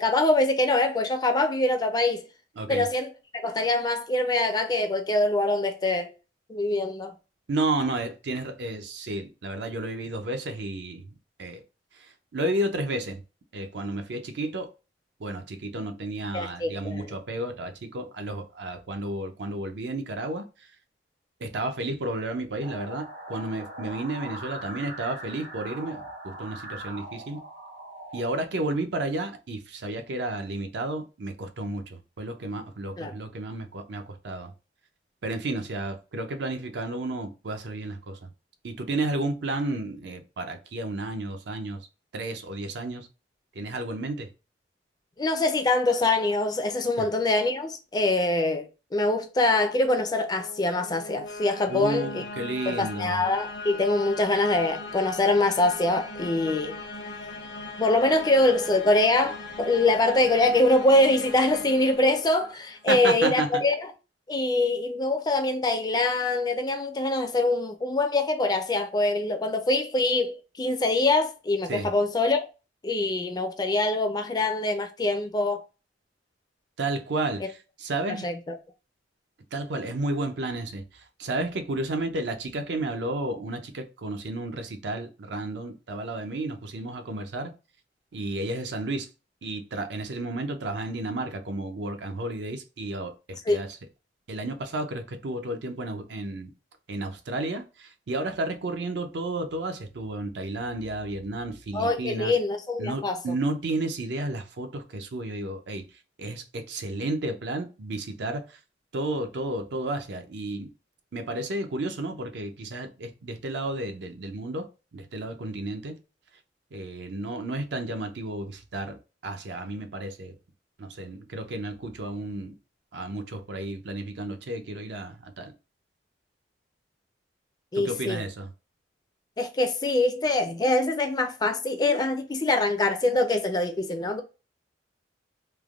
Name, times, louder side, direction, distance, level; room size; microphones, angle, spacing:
voice 1, 0.0-2.2 2.7-6.1 6.5-7.1 16.3-17.2 33.0-33.1 45.2-48.6 48.9-52.2 52.7-56.7 57.8-63.9 64.3-72.4 72.8-75.6 78.2-78.6 93.4-93.6 101.7-103.2 127.7-128.2 129.4-134.2, left 2 dB, 20° left, 0.4 m, -24 dB
voice 2, 2.6-2.9 7.5-11.0 11.4-11.6 12.3-13.2 13.5-14.7 15.2-20.4 21.4-27.4 28.1-34.5 35.2-38.2 38.6-41.8 42.1-43.1 43.6-44.3 47.0-47.1 51.7-53.2 62.9-63.6 71.7-71.9 76.8-78.3 79.5-80.8 81.2-87.5 88.1-89.1 89.4-93.7 94.3-96.5 96.9-102.3 102.8-105.8 106.2-108.4 108.9-110.7 111.1-114.6 114.9-115.9 116.7-119.0 119.2-120.3 120.8-122.5 122.9-125.5 127.7-128.5, right 2 dB, 65° right, 0.5 m, -32 dB
sound 1, 22.6-28.2, right 1 dB, 90° right, 1.0 m, -41 dB
sound 2, 49.8-62.8, left 3 dB, 80° left, 0.8 m, -39 dB
3.2 x 2.1 x 2.3 m
head